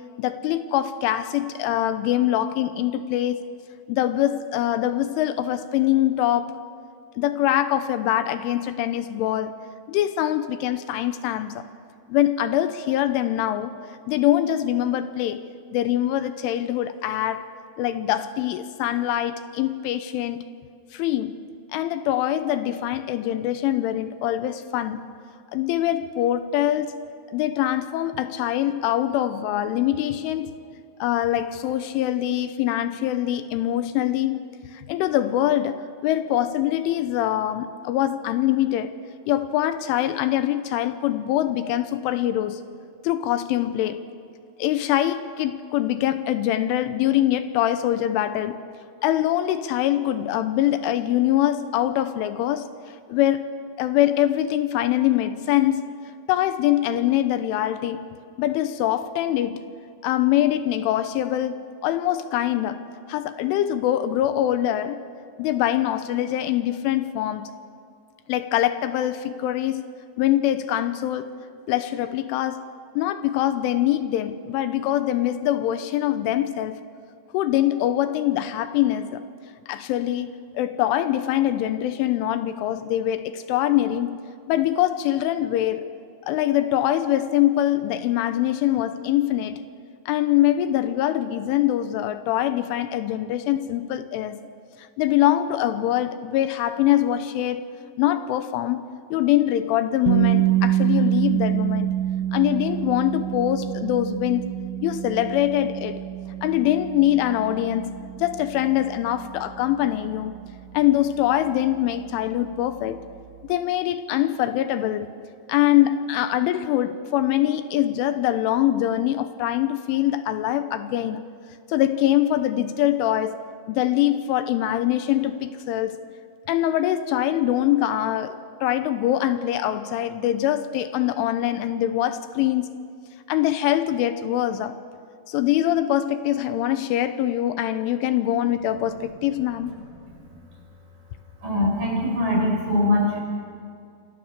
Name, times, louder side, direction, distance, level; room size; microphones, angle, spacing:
voice 1, 0.2-3.5 3.9-6.6 7.2-9.6 9.9-11.6 12.1-13.7 14.1-15.4 15.7-17.5 17.8-20.4 20.9-21.4 21.7-25.0 25.5-27.0 27.3-30.6 31.0-34.4 34.7-39.0 39.3-42.6 43.0-44.0 44.6-48.6 49.0-52.7 53.1-53.5 53.8-55.8 56.3-58.1 58.4-59.6 60.0-65.0 65.4-67.5 68.3-69.8 70.2-71.3 71.7-72.7 73.0-76.8 77.3-79.2 79.7-84.2 84.5-85.9 86.3-89.6 90.1-94.4 95.0-97.7 98.0-98.8 99.1-101.9 102.3-104.5 104.8-106.0 106.4-110.4 110.7-113.0 113.5-115.1 115.5-121.2 121.7-123.4 123.7-126.0 126.5-132.7 133.3-134.8 135.3-139.8, left 12 dB, 80° left, 3.2 m, -23 dB
sound 1, 100.1-111.9, right 13 dB, 65° right, 2.8 m, -26 dB
voice 2, 141.4-143.2, left 1 dB, 45° right, 7.1 m, -22 dB
28.0 x 25.5 x 6.6 m
omnidirectional pair, 5.7 m